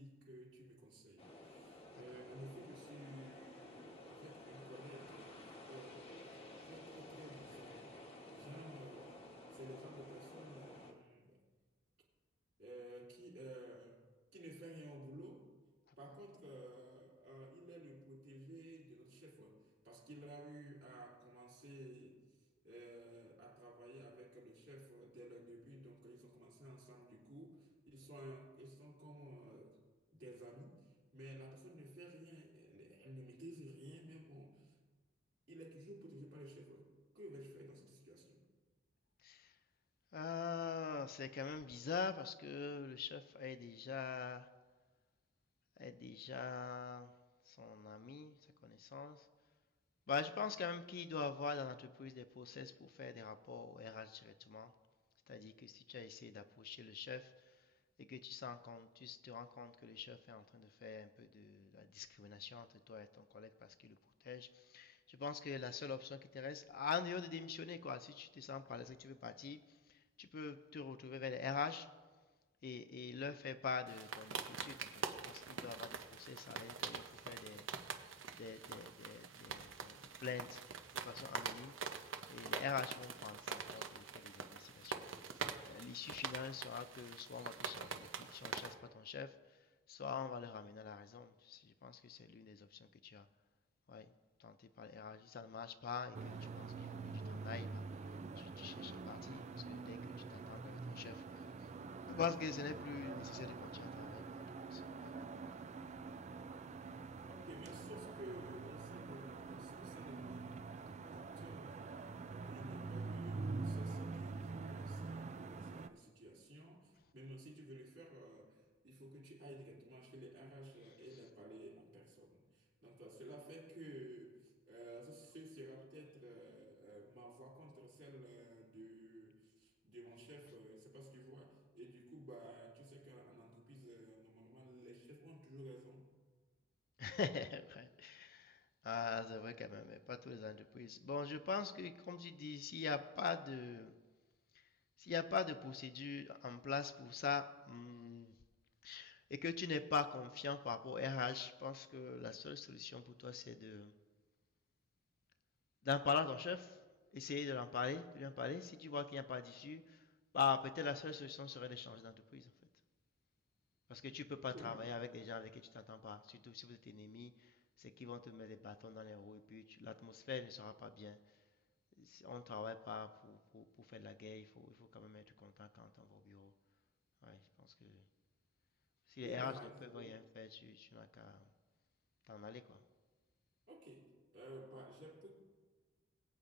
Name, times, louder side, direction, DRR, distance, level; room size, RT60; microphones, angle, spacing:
voice 1, 0.0-8.0 8.3-11.4 12.6-15.5 16.0-29.8 30.1-34.8 35.5-36.9 37.1-38.4 107.3-111.9 112.4-136.1 164.1-164.2 164.5-164.7 179.2-180.1 183.7-184.0 184.3-185.3, right 1 dB, 65° right, -5 dB, 3.0 m, -55 dB
sound 1, 1.2-10.9, left 1 dB, 30° left, 1.2 m, -54 dB
voice 2, 40.1-44.5 45.8-47.1 47.5-48.4 48.6-49.3 50.1-54.7 55.3-57.3 58.0-64.0 64.2-69.6 70.2-71.9 72.6-77.7 78.4-80.6 81.0-81.7 82.3-85.1 85.7-89.3 89.9-93.3 93.9-94.1 94.4-97.8 98.1-100.0 100.3-101.5 102.1-105.1 137.0-143.9 145.0-148.3 148.8-153.9 155.8-156.8 157.1-160.0 160.3-162.5 163.9-167.5 167.8-171.2 172.0-176.5 177.2-178.0 179.1-181.4 182.3-182.8, left 6 dB, 50° left, 12 dB, 0.4 m, -44 dB
sound 2, 73.9-88.7, right 5 dB, 85° right, 0.7 m, -46 dB
sound 3, 96.1-115.9, right 4 dB, 35° right, 0.4 m, -46 dB
22.0 x 8.3 x 2.6 m, 1.3 s
head